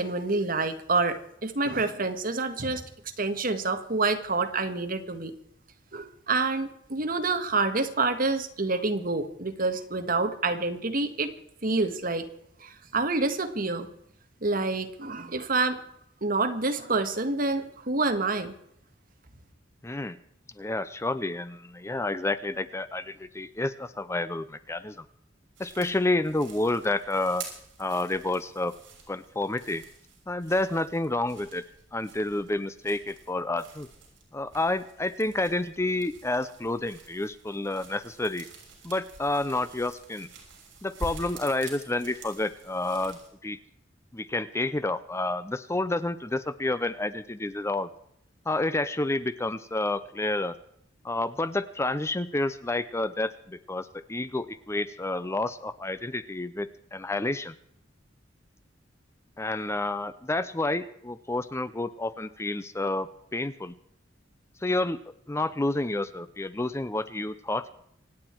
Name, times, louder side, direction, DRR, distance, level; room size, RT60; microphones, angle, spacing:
voice 1, 0.0-2.8 3.2-5.3 5.9-11.3 11.6-12.3 12.6-13.9 14.4-15.8 16.2-18.5, right 3 dB, 50° right, 7 dB, 1.6 m, -27 dB
voice 2, 19.8-20.2 20.6-25.0 25.6-27.4 27.8-28.7 29.1-29.8 30.3-31.6 31.9-33.9 34.3-38.5 38.8-40.3 40.8-43.6 44.1-47.9 48.5-50.5 51.0-57.5 59.4-63.8 64.6-65.0 65.3-67.7, left 2 dB, 15° left, 13 dB, 0.6 m, -29 dB
sound 1, 25.5-43.3, right 3 dB, 70° right, 6.6 m, -47 dB
26.0 x 9.5 x 4.5 m, 0.74 s
head